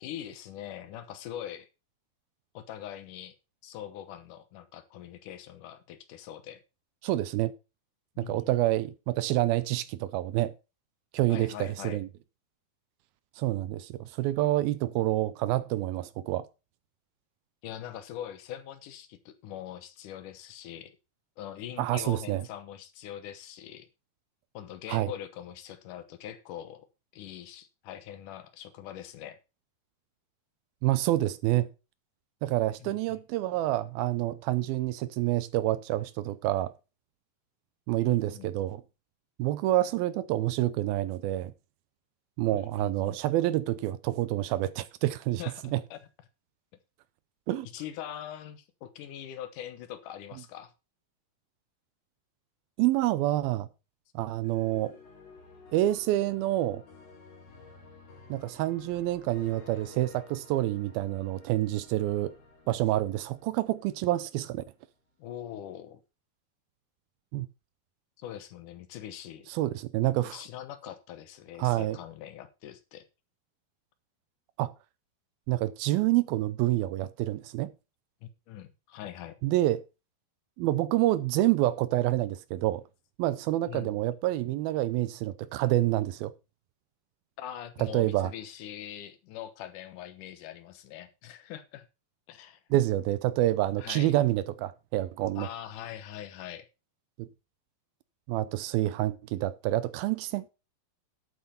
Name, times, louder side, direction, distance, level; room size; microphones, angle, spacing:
voice 1, 0.0-1.7 2.5-3.3 3.6-6.6 8.2-8.6 11.3-12.0 17.6-20.9 21.4-23.9 24.5-26.9 27.1-29.4 32.8-33.0 38.1-38.5 42.5-43.2 45.4-46.0 47.6-50.7 65.2-66.0 68.2-69.5 70.2-73.0 78.2-79.4 83.7-83.9 87.4-91.9 92.3-92.6 93.8-94.1 95.4-96.7, left 11 dB, 65° left, 2.3 m, -42 dB
voice 2, 7.0-7.5 8.2-10.5 11.1-12.1 13.4-16.4 21.8-22.4 24.9-25.1 30.8-31.7 32.4-36.7 37.9-38.8 39.4-41.5 42.4-45.4 45.7-45.8 47.5-47.7 52.8-53.7 54.2-54.9 55.7-56.8 58.3-62.3 62.7-64.6 67.3-67.5 69.5-70.4 71.6-72.0 74.6-74.7 75.5-77.7 79.4-79.8 80.6-82.8 83.2-86.3 87.8-88.3 92.7-95.5 97.2-97.3 98.3-100.5, right 15 dB, 80° right, 2.4 m, -27 dB
sound 1, 54.4-64.5, left 3 dB, 45° left, 3.9 m, -53 dB
11.5 x 8.6 x 4.2 m
omnidirectional pair, 4.5 m